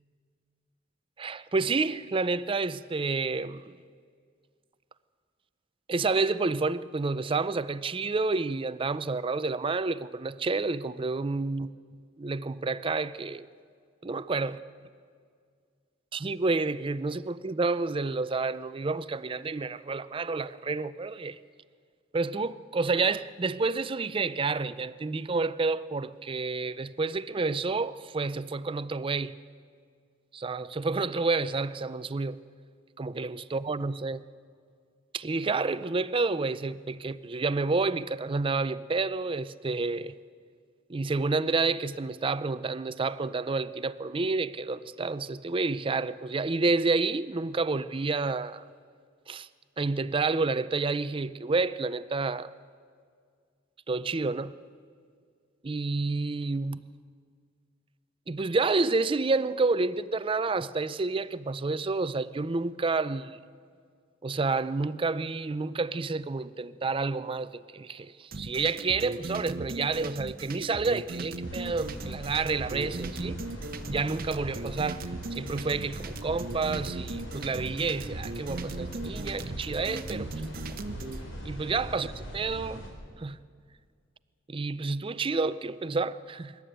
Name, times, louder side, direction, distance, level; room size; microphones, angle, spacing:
voice 1, 1.2-3.8 5.9-11.7 12.2-13.5 14.0-14.6 16.1-21.4 22.1-29.3 30.3-32.4 33.0-34.2 35.1-40.1 40.9-48.7 49.3-49.5 49.8-52.5 53.9-54.5 55.6-56.8 58.3-63.4 64.2-73.4 73.9-75.0 75.3-80.3 81.4-82.9 83.2-83.4 84.5-86.6, right 3 dB, 25° right, 0.5 m, -29 dB
sound 1, 68.3-81.2, right 3 dB, 50° right, 0.8 m, -38 dB
sound 2, 71.4-82.9, equal, 85° left, 4.1 m, -41 dB
24.5 x 12.0 x 9.0 m
head